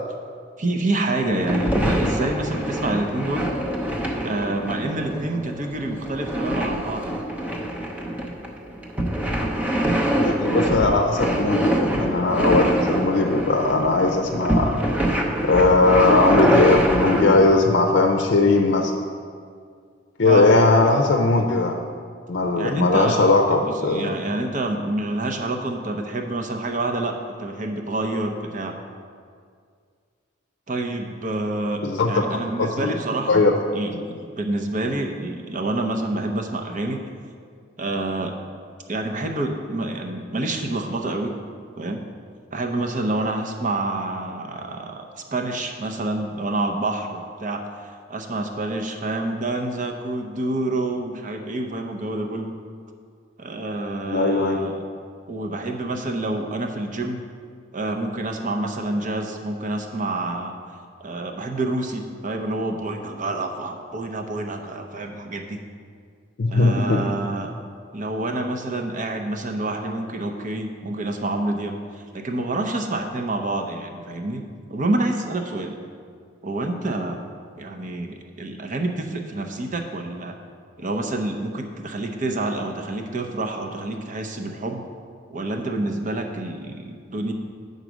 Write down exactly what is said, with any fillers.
في في حاجة يعني إزاي مثلًا بتسمع الاتنين دول آآ مع إن الاتنين category مختلف تمامًا عن بعض؟ يا باشا على حسب المود، أنا أوقات كتير مودي بيبقى عايز أسمع آآ عمرو دياب، مودي عايز أسمع فاهم شيرين مثلًا، كده يعني آه. على حسب مودي بقى، ما يعني ما أنت لهاش علاقة بُص ب يعني يعني أنت ما لهاش علاقة أنت بتحب مثلًا حاجة واحدة لأ، أنت بتحب تغيّر بتاع. طيب آه، بالضبط يعني أنا أنا بالنسبة لي أصلًا بصراحة باغيّر ي بالنسبة لي لو أنا مثلًا باحب أسمع أغاني آآ يعني باحب م يعني ما ليش في اللخبطة أوي فاهم، باحب مثلًا لو أنا هاسمع Spanish مثلًا لو أنا على البحر بتاع أسمع Spanish فاهم، danza kuduro ومش عارف إيه وفاهم والجو ده كله. أيوه، أيوه. آآ وباحب مثلًا لو أنا في الgym آآ ممكن أسمع مثلًا جاز، ممكن أسمع آآ باحب الروسي فاهم، اللي هو بوينا كالافا بوينا بوينا ك فاهم الحاجات دي. آآ لو أنا مثلًا قاعد مثلًا لوحدي ممكن أوكي، ممكن أسمع عمرو دياب، لكن ما باعرفش أسمع اتنين مع بعض يعني فاهمني؟ المهم أنا عايز أسألك سؤال، هو أنت يعني الأغاني بتفرق في نفسيتك والّا اللي هو مثلًا ممكن تخلّيك تزعل أو تخلّيك تفرح أو تخلّيك تحس بالحب، والّا أنت بالنسبة لك الدنيا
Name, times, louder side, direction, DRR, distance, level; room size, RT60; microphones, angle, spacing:
voice 1, 0.6-3.5 4.2-7.2 20.2-20.6 22.5-28.7 30.7-37.0 37.8-38.3 38.9-41.4 41.8-42.0 42.5-52.5 53.4-54.8 55.3-57.2 57.7-60.5 61.0-65.6 66.5-67.5 67.9-71.8 72.1-74.4 74.7-75.8 76.4-77.3 77.6-80.4 80.8-84.8 85.3-87.3, right 2 dB, 45° right, 4 dB, 0.7 m, -27 dB
sound 1, 1.3-17.6, equal, 10° right, 0.7 m, -24 dB
voice 2, 10.2-14.7 15.4-18.9 20.2-21.7 22.3-24.1 31.8-32.2 32.6-32.9 33.3-33.5 33.9-34.0 54.1-54.6 66.4-67.0, left 3 dB, 65° left, 3 dB, 0.5 m, -19 dB
9.1 x 4.0 x 6.2 m, 2.1 s
head